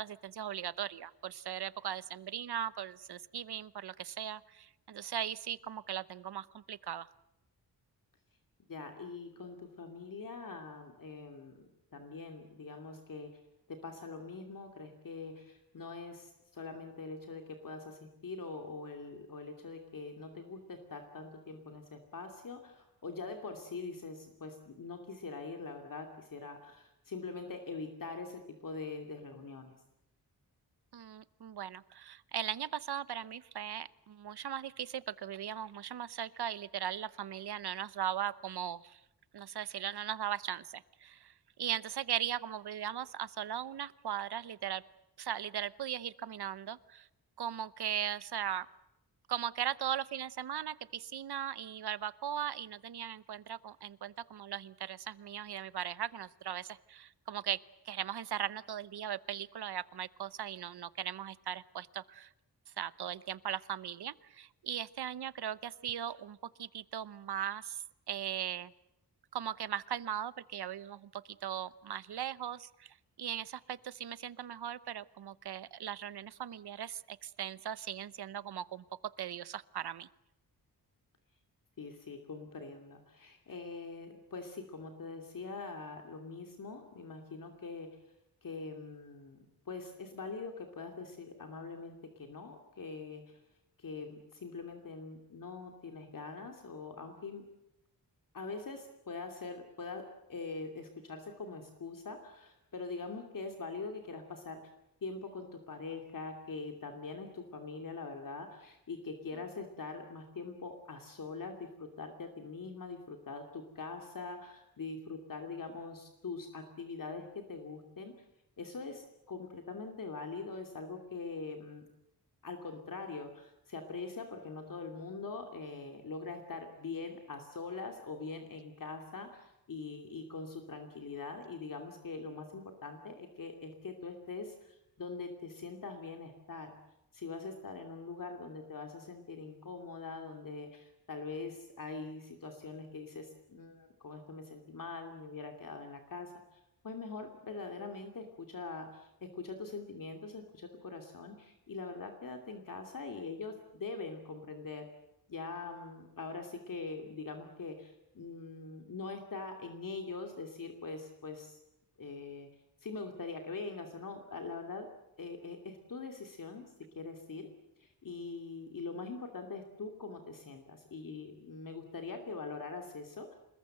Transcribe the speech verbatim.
asistencia es obligatoria, por ser época decembrina, por Thanksgiving, por lo que sea. Entonces ahí sí como que la tengo más complicada. Ya, y con tu familia, em, también, digamos que te pasa lo mismo, ¿crees que no es solamente el hecho de que puedas asistir o, o el, o el hecho de que no te guste estar tanto tiempo en ese espacio? O ya de por sí dices, pues no quisiera ir, la verdad, quisiera simplemente evitar ese tipo de, de reuniones. Mm, bueno, el año pasado para mí fue mucho más difícil porque vivíamos mucho más cerca y literal la familia no nos daba como, no sé decirlo, no nos daba chance. Y entonces quería, como vivíamos a solo unas cuadras, literal, o sea, literal podías ir caminando, como que, o sea, como que era todos los fines de semana, que piscina y barbacoa, y no tenían en cuenta, co- en cuenta como los intereses míos y de mi pareja, que nosotros a veces como que queremos encerrarnos todo el día a ver películas y a comer cosas y no, no queremos estar expuestos, o sea, todo el tiempo a la familia. Y este año creo que ha sido un poquitito más, eh, como que más calmado porque ya vivimos un poquito más lejos y en ese aspecto sí me siento mejor, pero como que las reuniones familiares extensas siguen siendo como que un poco tediosas para mí. Sí, sí, comprendo. Eh, pues sí, como te decía, lo mismo, me imagino que, que, mm, pues es válido que puedas decir amablemente que no, que, que simplemente no tienes ganas, o aunque a veces puede ser, pueda eh, escucharse como excusa, pero digamos que es válido que quieras pasar tiempo con tu pareja, que también es tu familia, la verdad, y que quieras Ujú. estar más tiempo a solas, disfrutarte a ti misma, disfrutar tu casa, disfrutar, digamos, tus actividades que te gusten. Eso es completamente válido, es algo que, mm, al contrario, se aprecia porque no todo el mundo eh, logra estar bien a solas o bien en casa y, y con su tranquilidad. Y digamos que lo más importante es que, es que tú estés donde te sientas bien estar. Si vas a estar en un lugar donde te vas a sentir incómoda, donde tal vez hay situaciones que dices, "Mm, con esto me sentí mal, me hubiera quedado en la casa", pues mejor verdaderamente escucha, escucha tus sentimientos, escucha tu corazón y la verdad quédate en casa y ellos deben comprender. Ya mm, ahora sí que digamos que mm, no está en ellos decir pues, pues eh, sí me gustaría que vengas o no. Ah, La verdad eh, eh, es tu decisión si quieres ir y, y lo más importante es tú cómo te sientas. Y me gustaría que valoraras eso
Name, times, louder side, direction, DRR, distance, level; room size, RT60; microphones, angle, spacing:
voice 1, 0.0-7.1 30.9-39.0 39.3-41.3 41.6-44.8 45.2-47.1 47.4-48.7 49.3-57.6 57.8-62.3 62.8-68.7 69.3-78.8 79.2-80.1 109.3-109.4, right 10 dB, 75° right, 17 dB, 0.9 m, -38 dB
voice 2, 8.7-13.3 13.7-29.7 81.8-87.9 88.4-93.4 93.8-97.4 98.3-104.6 105.0-118.1 118.6-121.8 122.4-136.7 137.1-154.8 155.3-161.6 162.0-162.5 162.8-164.9 165.2-167.5 167.8-173.4, left 4 dB, 55° left, 4 dB, 2.7 m, -43 dB
27.0 x 21.0 x 7.9 m, 0.86 s
wide cardioid pair, 170°, 39 cm